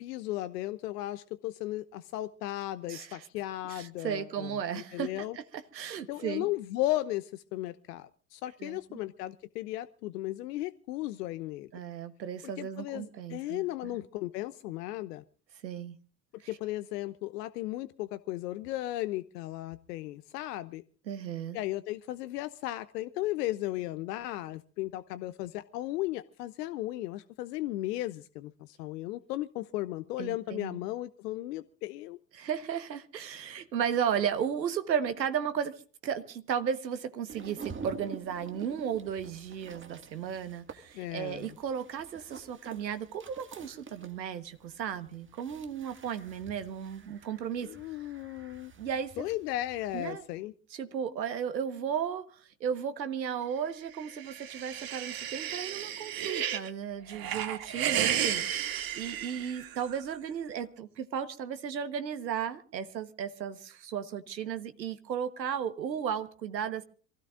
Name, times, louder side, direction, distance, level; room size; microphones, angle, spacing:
voice 1, 0.0-5.4 6.1-11.7 12.4-15.2 16.5-20.8 21.5-32.2 40.9-41.5 47.6-48.7 49.2-50.5, left 16 dB, 70° left, 1.0 m, -35 dB
voice 2, 2.9-3.3 3.7-6.5 8.6-8.8 11.7-14.0 15.6-16.0 21.1-21.6 30.2-30.8 32.3-47.8 48.8-49.3 49.9-50.3 50.7-66.8, right 8 dB, 85° right, 1.4 m, -35 dB
sound 1, 37.3-50.1, right 5 dB, 25° right, 2.0 m, -48 dB
sound 2, 54.0-56.7 57.1-60.0, right 10 dB, 45° right, 2.6 m, -33 dB
27.0 x 16.5 x 2.6 m
figure-of-eight pair, 70°, 50 cm